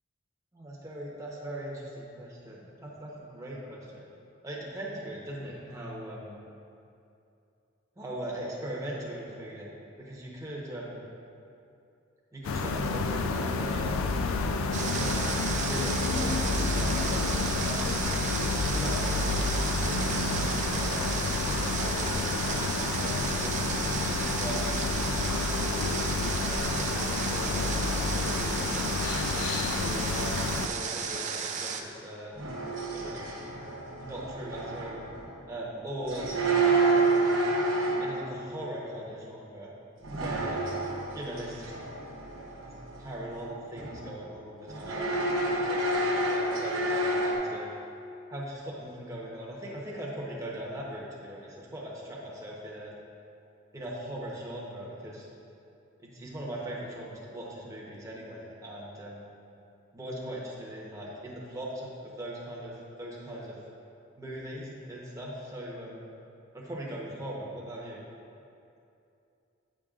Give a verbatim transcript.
Oh, that's very that's a very interesting question. That's that's a great question. It depends really, doesn't it? How um how uh, experimental you're feeling because you could um you could try and go in and uh, do it in a way that is uh, slow um or maybe it's just when it's uh when it's not true at all. Um, or in like a horror kind of genre where you know there's just paranormal things going on all the time and you don't really know so much how to how to stop them from going on. I think I think I'd probably go down that route to be honest. I'd quite like to trap myself in a in a horror genre because it's it's one of my favorite genres to watch as movies anyway, and um, I'm always quite interested in like in the plots of, of those kind of those kinds of movies and stuff. So um, I'd probably go with horror. What about you?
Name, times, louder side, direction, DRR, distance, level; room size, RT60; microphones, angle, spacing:
voice 1, 0.5-4.0 4.4-6.3 8.0-11.0 12.3-13.9 14.9-17.7 18.8-21.1 21.7-22.2 22.5-26.0 26.5-29.1 29.6-32.3 32.9-33.2 34.0-35.0 35.5-37.5 38.0-39.7 40.2-40.6 41.1-41.7 43.0-47.7 48.3-52.9 53.7-55.3 56.0-59.3 59.9-63.6 64.2-66.1 66.5-68.0, right 1 dB, 15° right, -4 dB, 0.9 m, -40 dB
sound 1, 12.4-30.7, left 3 dB, 85° left, 0.4 m, -29 dB
Water, 14.7-31.8, right 6 dB, 35° right, 0.3 m, -34 dB
sound 2, 32.4-35.3 36.0-38.3 40.0-43.5 43.8-44.2 44.7-47.4, right 2 dB, 85° right, 0.9 m, -29 dB
8.7 x 5.8 x 2.4 m, 2.6 s
head